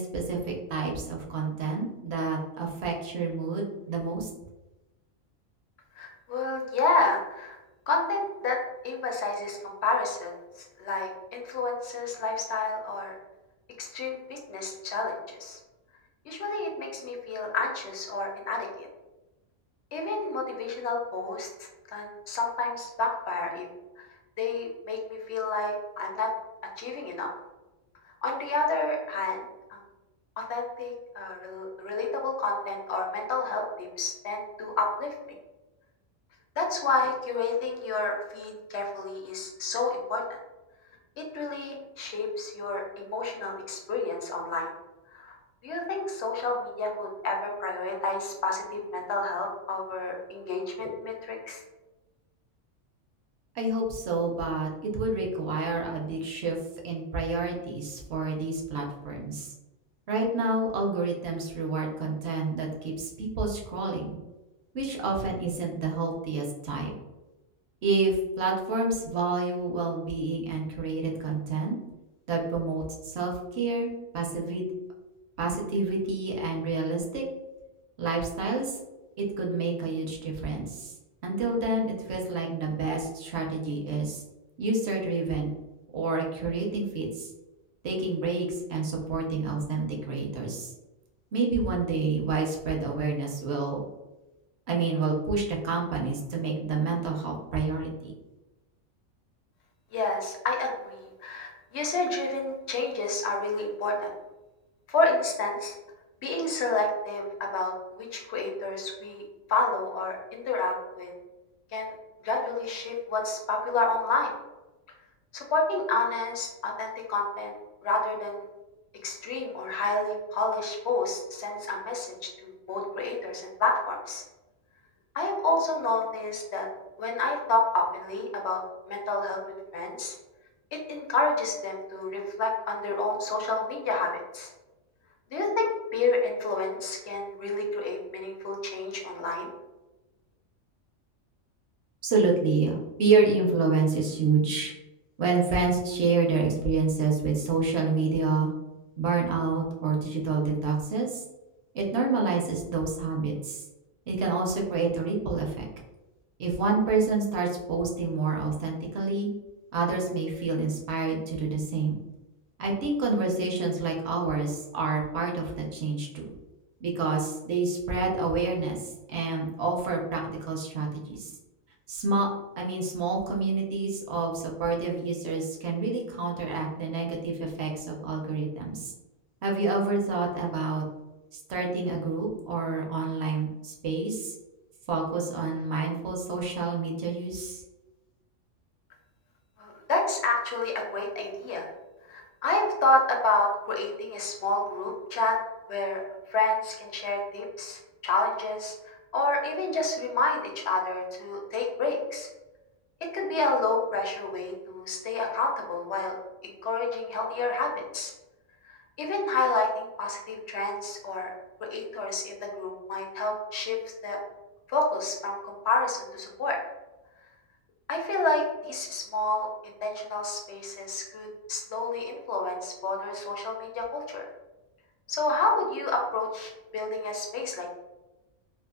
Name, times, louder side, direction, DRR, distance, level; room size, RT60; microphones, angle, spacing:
voice 1, 0.0-4.3 53.6-56.6 56.8-59.5 60.1-64.2 64.7-66.9 67.8-71.8 72.3-74.6 75.4-77.3 78.0-78.7 79.2-80.9 81.2-84.2 84.6-85.5 85.9-87.3 87.8-90.7 91.3-93.8 94.7-98.1 142.0-144.7 145.2-148.5 149.0-151.2 151.7-153.6 154.1-155.7 156.4-159.3 159.7-162.0 162.6-166.3 166.8-168.8 169.1-170.2 170.5-171.3 171.9-172.3 172.6-178.9 179.4-180.8 181.5-184.3 184.9-187.6, right 4 dB, 65° right, 0 dB, 0.8 m, -28 dB
voice 2, 6.0-7.6 7.9-8.6 8.8-10.4 10.8-13.1 13.8-15.6 16.3-18.9 19.9-23.7 24.0-24.1 24.4-26.3 26.8-27.3 28.2-29.4 29.7-29.8 30.4-35.1 36.6-40.2 41.3-44.7 45.1-45.4 45.6-51.6 99.9-104.1 104.9-105.8 106.2-107.7 108.0-109.2 109.5-111.1 111.7-111.9 112.2-114.3 115.3-117.6 117.8-118.4 119.0-122.1 122.4-124.2 125.1-126.7 127.0-128.6 128.9-129.4 129.7-130.1 130.9-134.5 135.3-139.5 189.6-191.7 192.1-195.4 195.7-196.0 196.3-202.3 203.1-206.2 206.4-208.1 208.6-211.3 211.7-213.8 214.0-214.2 214.7-216.6 217.9-219.5 219.8-224.3 225.1-227.7, left 3 dB, 65° left, 1 dB, 0.8 m, -29 dB
2.6 x 2.4 x 2.4 m, 1.0 s
omnidirectional pair, 1.3 m